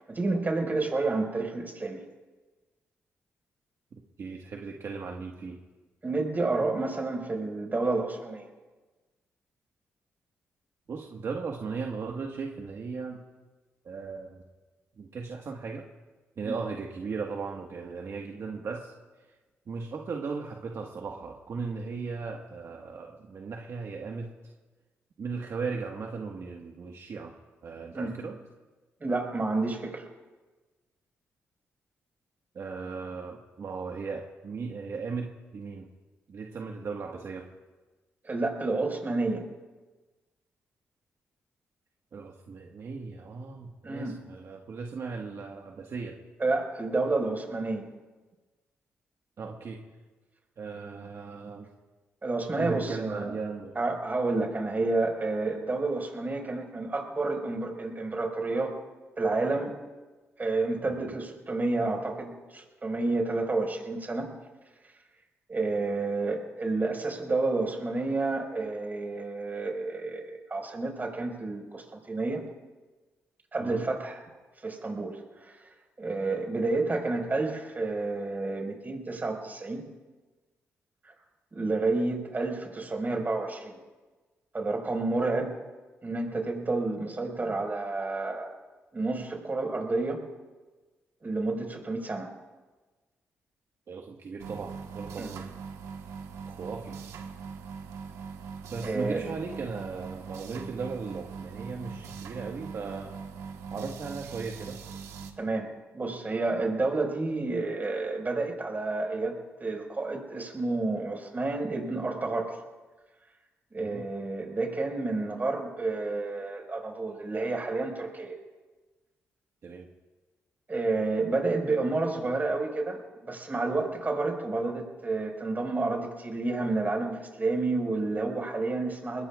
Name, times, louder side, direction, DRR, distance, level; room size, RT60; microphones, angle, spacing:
voice 1, 0.1-2.0 6.0-8.5 16.4-16.6 27.9-28.2 29.0-30.1 38.2-39.4 43.8-44.2 46.4-47.9 52.2-53.4 53.8-58.8 59.2-59.7 60.4-64.3 65.5-72.4 73.5-74.2 74.6-79.8 81.0-81.1 81.5-83.8 84.5-85.5 86.0-88.5 88.9-90.2 91.2-92.3 95.2-95.3 98.8-99.2 105.4-105.7 105.9-112.6 113.7-118.4 120.7-129.3, right 3 dB, 35° right, 2 dB, 5.4 m, -30 dB
voice 2, 3.9-5.6 10.9-13.2 13.8-14.4 15.0-15.9 16.4-18.9 19.7-24.3 25.2-27.3 27.6-28.4 32.5-35.8 36.3-37.5 42.1-46.2 49.4-49.8 50.6-51.7 52.6-53.7 60.9-61.1 73.6-73.8 93.9-95.5 96.5-97.0 98.7-103.1 103.7-104.8 113.8-114.1 119.6-119.9, right 4 dB, 60° right, 0 dB, 1.6 m, -37 dB
sound 1, 94.4-105.3, right 6 dB, 85° right, 1.5 m, -41 dB
23.5 x 21.0 x 2.5 m, 1.3 s
supercardioid pair, 55°, 5 cm